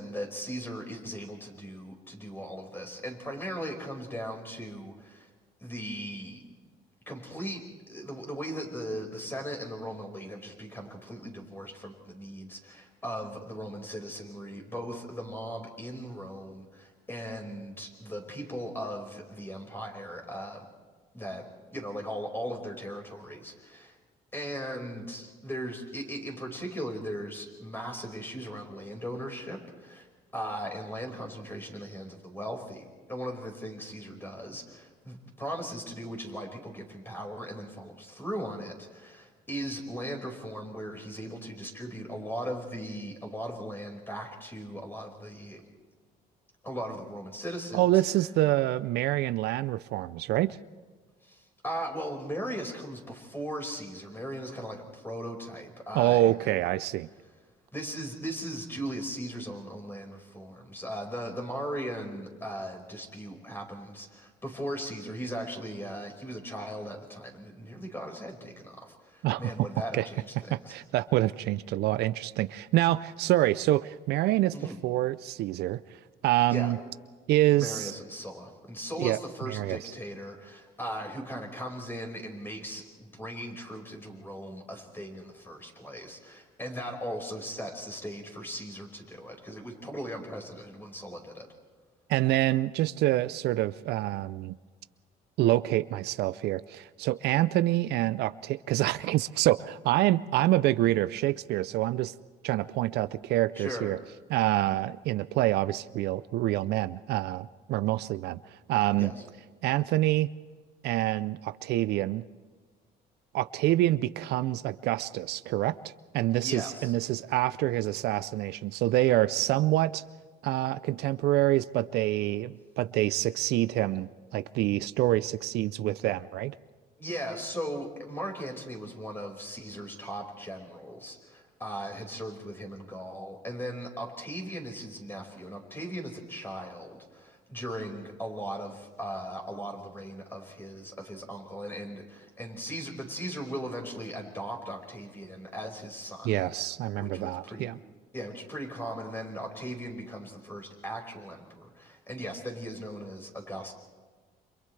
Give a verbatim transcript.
and that Caesar is able to do to do all of this. And primarily it comes down to the complete, the, the way that the, the Senate and the Roman elite have just become completely divorced from the needs of the Roman citizenry, both the mob in Rome and the people of the empire, uh, that, you know, like all, all of their territories. And there's, in particular, there's massive issues around land ownership uh, and land concentration in the hands of the wealthy. And one of the things Caesar does, promises to do, which is why people give him power and then follows through on it, is land reform, where he's able to distribute a lot of the a lot of the land back to a lot of the a lot of the Roman citizens. Oh, this is the Marian land reforms, right? Uh, well, Marius comes before Caesar. Marian is kind of like a prototype. Uh, oh, okay, I see. This is this is Julius Caesar's own own land reforms. Uh, the the Marian uh, dispute happens before Caesar. He's actually uh, he was a child at the time and nearly got his head taken off. Man, would that okay. have changed things? That would have changed a lot. Interesting. Now, sorry. So Marian is before Caesar. Um, yeah. Is Marius and Sulla. And Sulla's yeah, the first Marius. dictator. Uh, who kind of comes in and makes bringing troops into Rome a thing in the first place. And that also sets the stage for Caesar to do it, because it was totally unprecedented when Sulla did it. And then just to sort of um, locate myself here. So Anthony and Octavius, because I, so I'm, I'm a big reader of Shakespeare, so I'm just trying to point out the characters sure. here uh, in the play, obviously real, real men, uh, or mostly men. Um, yes. Anthony and Octavian. Octavian becomes Augustus, correct? And this yes. is and this is after his assassination. So they are somewhat uh, contemporaries, but they but they succeed him. Like the story succeeds with them, right? Yeah. So Mark Antony was one of Caesar's top generals. Uh, had served with him in Gaul, and then Octavian is his nephew, and Octavian is a child during a lot of uh, a lot of the reign of his of his uncle, and, and and Caesar, but Caesar will eventually adopt Octavian as his son. Yes, I remember that. Pretty, yeah, yeah, which is pretty common. And then Octavian becomes the first actual emperor, and yes, then he is known as Augustus.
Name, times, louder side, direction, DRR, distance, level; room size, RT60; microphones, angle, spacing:
voice 1, 0.0-5.3 5.6-6.4 7.1-7.6 7.9-20.6 21.1-24.0 24.3-30.1 30.3-45.6 46.6-47.8 51.2-56.6 57.7-70.8 74.5-74.8 76.5-76.7 77.6-91.5 103.6-103.9 108.9-109.1 116.4-117.0 127.0-146.7 147.0-147.7 148.1-153.7, equal, 15° left, 2 dB, 5.2 m, -38 dB
voice 2, 47.7-50.6 55.9-57.1 69.2-69.7 69.9-70.1 70.5-76.8 77.3-77.9 79.0-79.2 79.5-79.9 92.1-94.6 95.4-102.1 102.4-104.0 104.3-108.4 108.7-109.1 109.6-110.3 110.8-112.3 113.3-120.0 120.4-126.6 146.2-147.8, right 15 dB, 75° right, 15 dB, 0.5 m, -26 dB
29.5 x 27.5 x 3.3 m, 1.4 s
cardioid pair, 110°, 17 cm